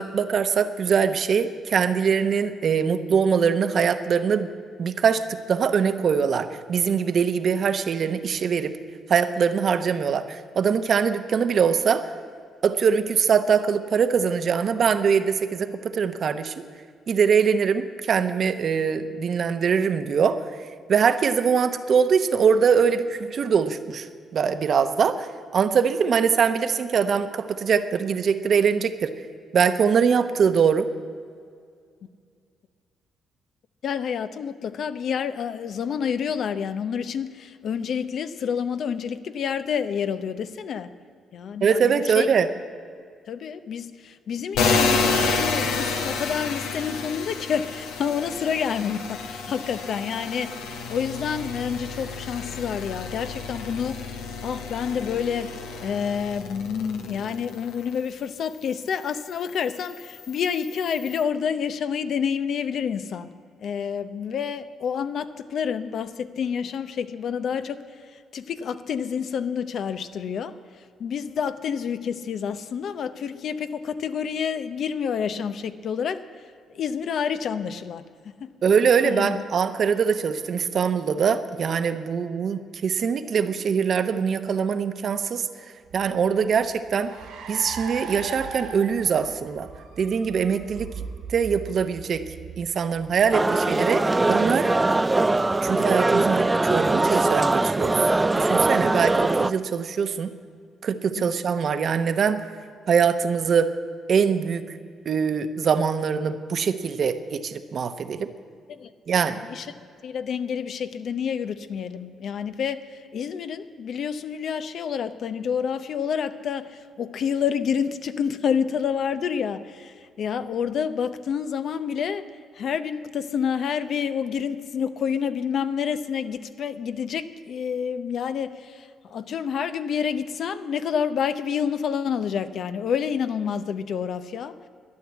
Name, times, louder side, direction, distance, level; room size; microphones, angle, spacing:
voice 1, 0.0-4.5 4.8-8.7 9.1-12.1 12.6-16.5 17.1-20.4 20.9-24.1 24.3-29.1 29.5-30.9 41.6-42.5 78.6-85.5 85.9-87.1 87.5-89.7 90.0-90.9 91.3-92.2 92.6-94.0 94.3-94.7 95.6-97.9 98.3-100.3 100.8-102.4 102.9-103.7 104.1-104.7 105.1-108.3 109.1-109.4, right 6 dB, 55° right, 0.9 m, -22 dB
voice 2, 33.8-40.9 41.3-42.3 43.3-54.1 54.4-63.3 63.6-76.2 76.7-78.1 78.4-78.6 79.0-79.4 101.2-101.3 108.7-108.9 109.5-109.7 110.0-122.3 122.5-134.6, left 7 dB, 65° left, 0.7 m, -28 dB
sound 1, 44.5-57.9 58.3-61.2, left 4 dB, 90° left, 1.3 m, -30 dB
Car, 85.9-93.7, right 6 dB, 90° right, 2.6 m, -39 dB
sound 2, 93.3-99.5, right 2 dB, 20° right, 0.4 m, -21 dB
12.5 x 10.0 x 8.2 m
cardioid pair, 90°, 0 cm